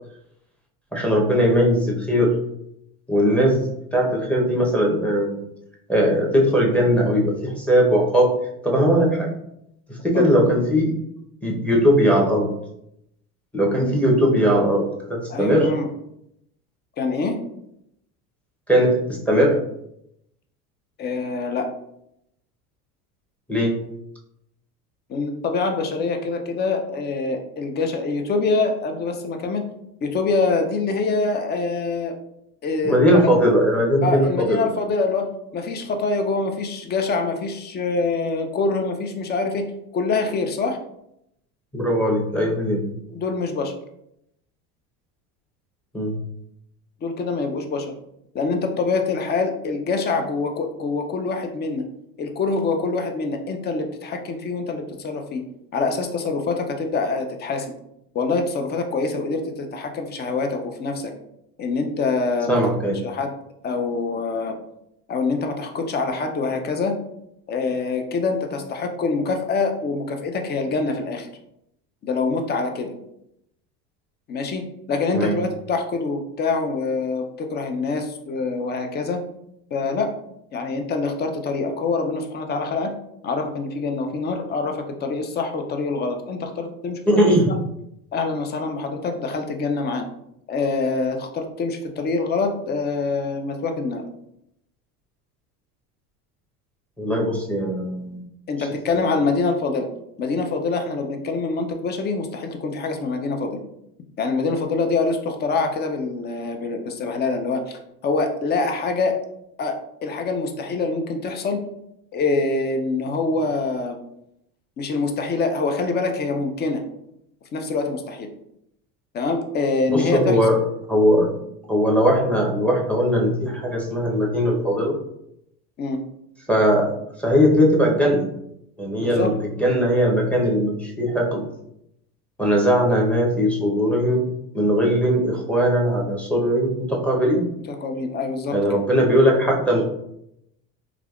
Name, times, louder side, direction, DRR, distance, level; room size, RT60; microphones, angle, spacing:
voice 1, 0.9-2.3 3.1-5.4 5.9-8.3 8.6-9.3 10.0-10.9 11.4-12.5 13.5-15.7 18.7-19.6 23.5-23.8 32.8-34.7 41.7-42.8 45.9-46.2 62.5-63.0 75.1-75.3 87.1-87.5 97.0-98.2 98.9-99.2 119.9-120.6 120.9-121.3 121.7-125.0 126.5-126.9 127.2-128.3 128.8-129.3 129.6-131.5 132.4-134.3 134.5-137.4 138.5-139.8, equal, 5° left, -2 dB, 0.7 m, -19 dB
voice 2, 15.3-15.9 17.0-17.4 21.0-21.7 25.1-29.6 30.0-32.1 32.6-33.2 34.0-35.3 35.5-39.6 39.9-40.8 43.1-43.7 47.0-47.9 48.3-51.8 52.2-55.4 55.7-57.7 58.1-61.1 61.6-62.6 63.0-63.3 63.6-64.5 65.1-67.0 67.5-71.3 72.0-72.9 74.3-74.6 74.9-79.2 79.7-80.1 80.5-82.9 83.2-87.3 88.1-90.1 90.5-94.0 98.5-99.9 100.2-103.6 104.2-109.2 109.6-109.8 110.0-111.6 112.1-114.0 114.8-116.8 117.5-118.3 119.1-120.4 125.8-126.0 129.0-129.4 137.7-138.8, left 3 dB, 25° left, 5 dB, 0.3 m, -25 dB
3.2 x 2.3 x 2.3 m, 0.78 s
hypercardioid pair, 85°, 44 cm